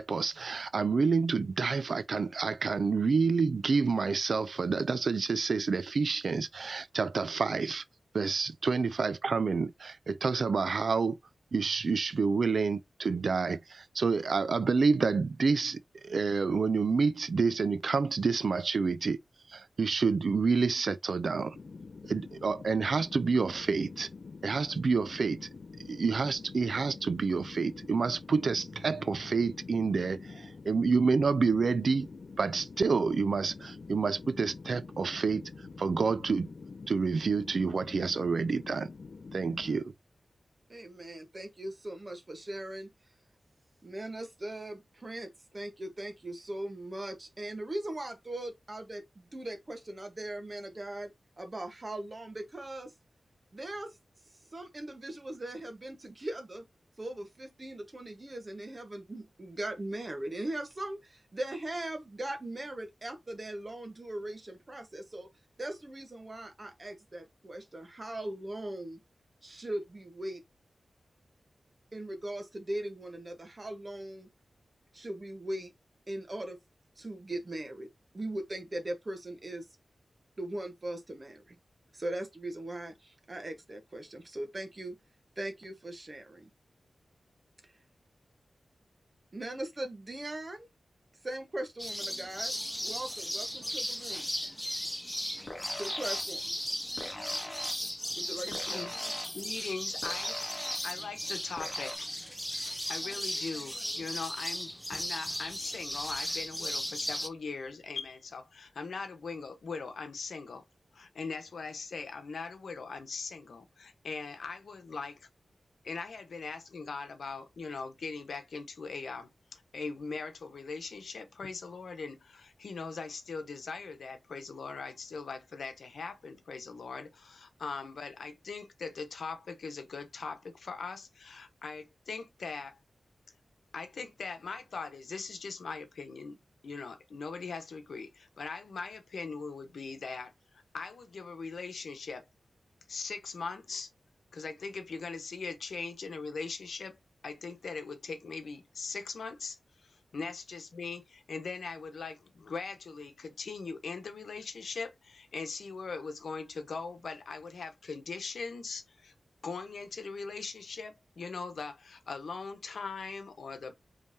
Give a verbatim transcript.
purpose. I'm willing to dive. I can I can really give myself for that. That's what Jesus says in Ephesians chapter five, verse twenty-five coming. It talks about how you, sh- you should be willing to die. So I, I believe that this, uh, when you meet this and you come to this maturity, you should really settle down. It, uh, and it has to be your faith. It has to be your faith. It has to, it has to be your faith. You must put a step of faith in there. You may not be ready, but still you must you must put a step of faith for God to, to reveal to you what He has already done. Thank you. Amen. Thank you so much for sharing. Minister Prince, thank you, thank you so much. And the reason why I throw out that do that question out there, man of God, about how long, because there's some individuals that have been together for over fifteen to twenty years and they haven't gotten married. And you have some that have gotten married after that long duration process. So that's the reason why I asked that question. How long should we wait in regards to dating one another? How long should we wait in order to get married? We would think that that person is the one for us to marry. So that's the reason why I asked that question. So thank you. Thank you for sharing. Minister Dion, same question, woman of God. Welcome. Welcome to the room. To the platform. Would you like to say? Greetings. I I like the topic. I really do. You know, I'm I'm not I'm single. I've been a widow for several years. Amen. So I'm not a widow. I'm single. And that's what I say. I'm not a widow. I'm single. And I would like, and I had been asking God about, you know, getting back into a um, a marital relationship. Praise the Lord. And He knows I still desire that. Praise the Lord. I'd still like for that to happen. Praise the Lord. Um, but I think that the topic is a good topic for us. I think that, I think that my thought is, this is just my opinion. You know, nobody has to agree. But I, my opinion would be that I would give a relationship six months, because I think if you're going to see a change in a relationship, I think that it would take maybe six months, and that's just me. And then I would like gradually continue in the relationship and see where it was going to go. But I would have conditions going into the relationship, you know, the alone time or the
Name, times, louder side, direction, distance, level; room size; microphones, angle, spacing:
voice 1, 0.0-7.8 8.1-11.2 11.5-19.2 19.5-21.6 22.1-24.1 24.4-25.5 25.9-32.1 32.4-35.4 35.8-36.5 36.9-38.9 39.3-39.9, right 4 dB, 60° right, 0.3 m, -28 dB
sound 1, 21.5-39.8, left 4 dB, 50° left, 0.4 m, -47 dB
voice 2, 40.7-42.9 43.8-52.9 53.5-54.0 54.5-56.6 57.0-65.3 65.6-69.0 69.4-70.4 71.9-74.3 74.9-75.7 76.1-76.6 77.0-77.9 78.1-79.7 80.4-81.6 81.9-85.0 85.4-86.5 87.6-87.7 89.3-90.7 91.2-92.5 92.8-94.3 95.8-96.5 98.1-98.8, right 1 dB, 30° right, 1.1 m, -39 dB
sound 2, 91.8-107.3, equal, ahead, 0.6 m, -36 dB
sound 3, 95.5-96.3 97.0-97.9 98.5-99.4 100.0-100.9 101.6-102.0, left 1 dB, 25° left, 1.6 m, -42 dB
voice 3, 98.4-98.9 99.3-102.1 102.9-110.6 110.9-115.3 115.8-132.8 133.7-136.4 136.6-140.3 140.7-142.3 142.9-143.9 144.3-147.0 147.2-159.1 159.4-163.7, left 4 dB, 80° left, 1.0 m, -40 dB
5.3 x 3.2 x 2.7 m
wide cardioid pair, 145°, 0 cm